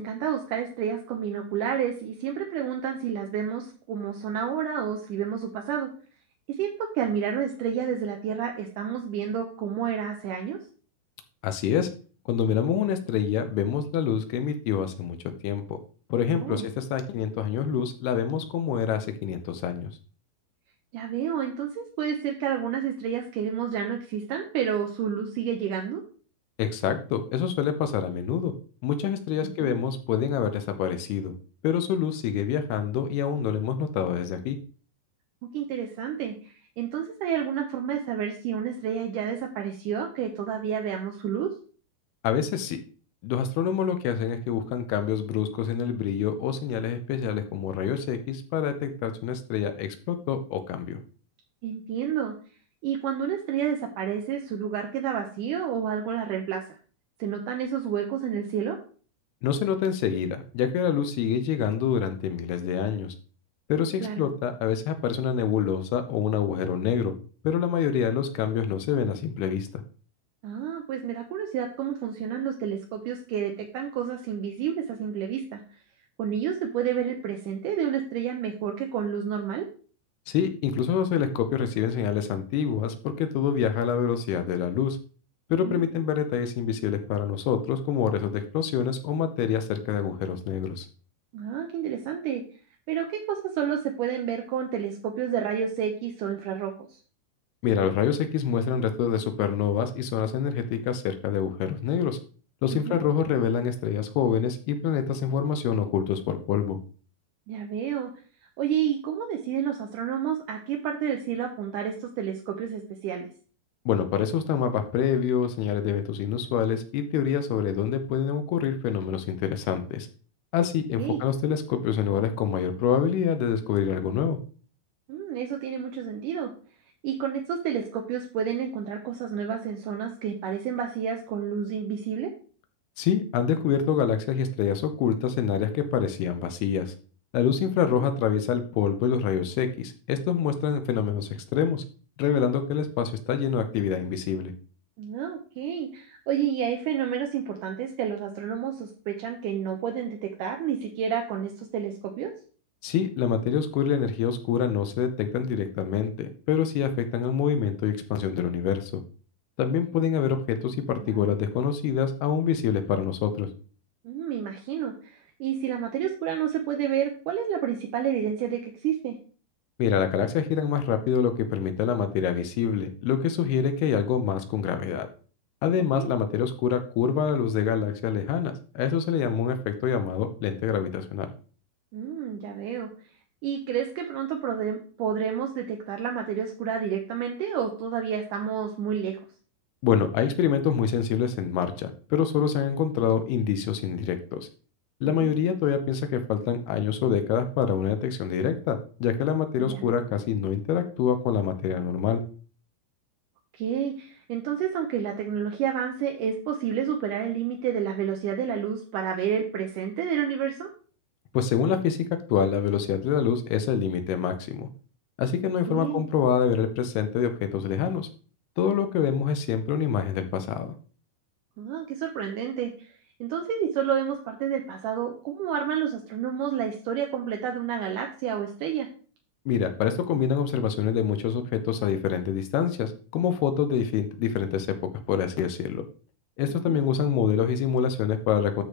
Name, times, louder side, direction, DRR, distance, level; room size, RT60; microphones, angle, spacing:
voice 1, 0.0-5.9 6.6-10.6 16.3-16.7 20.9-26.0 29.6-29.8 35.4-41.5 51.6-52.3 52.8-56.6 57.2-58.8 64.0-64.3 70.4-75.6 76.2-79.7 85.6-85.9 91.3-92.4 92.9-96.7 102.7-103.0 107.5-108.1 108.6-113.3 121.0-121.2 125.1-126.5 127.0-132.3 137.9-138.1 145.0-152.3 161.0-161.4 164.0-169.2 175.8-176.1 181.9-182.9 183.4-189.2 195.2-195.3 199.6-199.9 203.6-210.7 215.7-216.0 221.6-222.9 223.2-228.9 236.7-236.8, right 8 dB, 75° right, 3 dB, 2.0 m, -30 dB
voice 2, 11.4-11.9 12.3-15.2 15.4-15.8 16.1-19.9 26.6-28.5 28.8-31.3 31.6-34.6 42.2-42.8 43.2-51.0 59.4-63.1 63.7-67.1 67.4-69.7 80.3-85.0 85.5-90.9 97.6-102.2 102.6-106.8 113.9-120.1 120.5-124.4 133.0-136.9 137.3-141.8 142.2-144.5 152.8-158.9 159.6-163.5 169.8-175.1 175.6-181.3 189.8-194.4 195.0-202.2 211.3-212.0 212.3-214.7 215.2-218.1 218.6-220.8 229.5-234.7 235.1-235.9 236.4-238.6, left 8 dB, 85° left, 8 dB, 2.8 m, -26 dB
12.5 x 5.1 x 3.2 m, 0.40 s
omnidirectional pair, 4.6 m